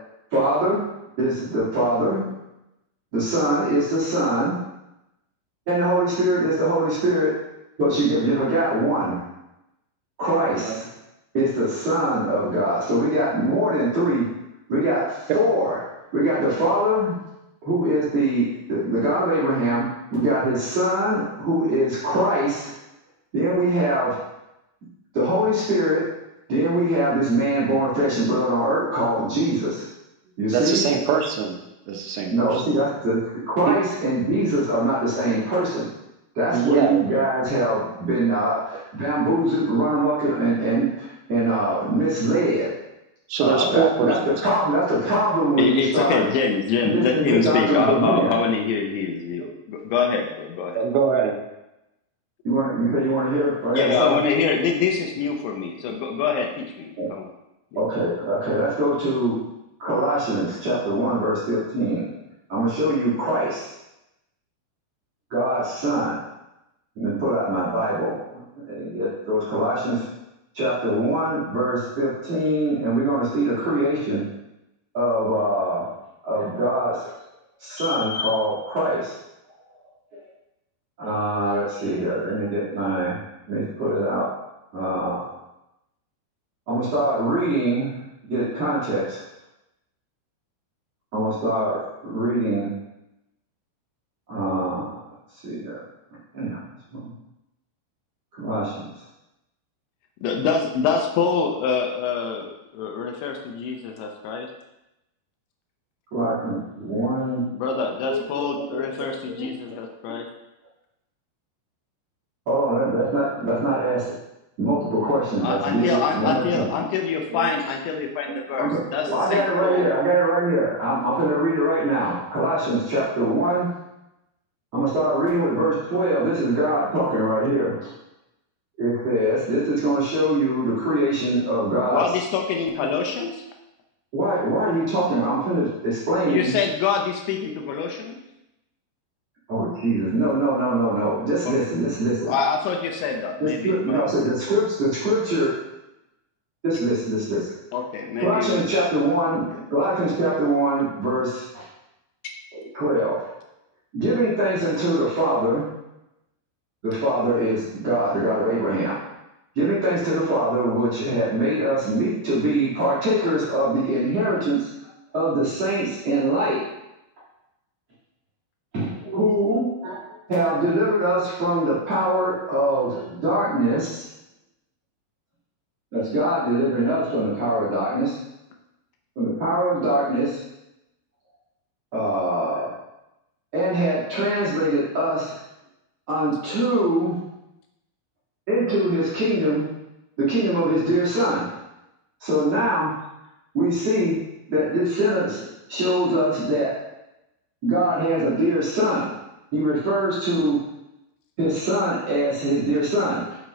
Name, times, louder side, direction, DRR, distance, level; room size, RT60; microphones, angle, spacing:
voice 1, 0.3-0.8 1.2-2.3 3.1-4.6 5.7-7.4 7.8-9.2 10.2-10.9 11.3-14.3 14.7-15.8 16.1-17.2 17.6-22.7 23.3-24.2 25.1-26.1 26.5-29.8 30.4-30.8 32.3-35.9 36.4-42.7 43.4-46.2 46.8-48.3 52.4-54.2 57.0-57.1 57.8-59.4 59.8-62.1 62.5-63.7 65.3-66.2 67.0-68.2 68.7-70.1 70.5-74.2 74.9-75.9 76.2-77.1 77.6-79.1 81.0-83.2 83.5-84.3 84.7-85.3 86.7-87.9 88.2-89.2 91.1-92.7 94.3-95.0 95.4-95.8 96.3-96.6 96.9-97.1 98.4-98.9 106.1-107.5 107.7-108.4 108.7-108.8 109.3-109.5 112.5-114.1 114.6-116.7 117.3-117.5 118.2-123.7 124.7-127.9 128.8-132.1 134.1-136.5 139.5-142.3 143.4-145.5 146.6-147.5 148.2-149.4 149.7-151.6 152.7-153.2 153.9-155.6 156.8-159.0 159.6-164.7 165.1-166.6 168.7-170.0 170.3-174.0 175.9-178.2 179.2-180.4 181.9-182.7 183.5-185.3 186.1-187.2 188.5-189.7 190.2-191.5 192.2-192.9 193.5-194.2 194.5-196.7 197.6-199.1 199.5-200.6 201.4-203.2, right 1 dB, 50° right, -10 dB, 2.0 m, -23 dB
voice 2, 30.5-31.6 31.9-32.6 33.7-33.8 36.5-37.0 43.3-44.3 49.4-49.5 50.7-51.4, right 7 dB, 85° right, 3 dB, 3.2 m, -22 dB
voice 3, 45.6-50.9 53.7-57.3 57.7-57.8 100.2-104.5 107.5-110.3 115.4-119.9 131.8-133.4 136.2-138.2 141.5-141.7 142.2-144.1 147.7-149.2 149.5-149.6 152.2-152.3, left 5 dB, 80° left, 3 dB, 2.9 m, -25 dB
6.7 x 6.1 x 3.0 m, 0.90 s
omnidirectional pair, 5.5 m